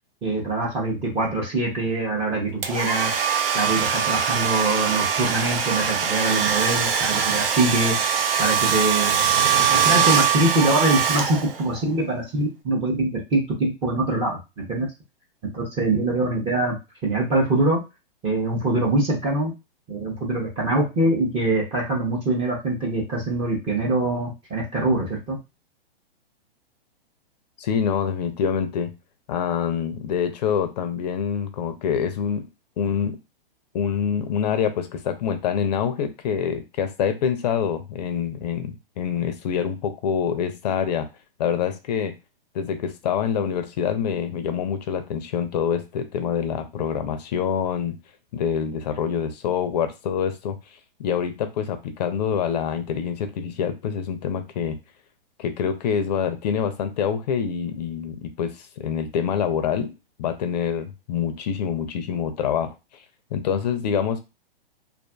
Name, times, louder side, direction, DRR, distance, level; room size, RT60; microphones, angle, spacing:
voice 1, 0.2-3.2 3.5-8.0 8.4-9.3 9.7-14.9 15.5-16.8 17.0-17.8 18.2-19.5 19.9-25.4, right 2 dB, 20° right, -2 dB, 0.7 m, -24 dB
Domestic sounds home sounds, 2.6-11.8, right 7 dB, 70° right, 0.6 m, -22 dB
voice 2, 27.6-28.9 29.3-32.5 32.8-33.2 33.7-41.1 41.4-42.1 42.5-48.0 48.3-50.6 51.0-54.8 55.4-59.9 60.2-63.0 63.3-64.2, left 7 dB, 45° left, 8 dB, 0.5 m, -26 dB
2.5 x 2.5 x 2.3 m, 0.26 s
hypercardioid pair, 140°, 30 cm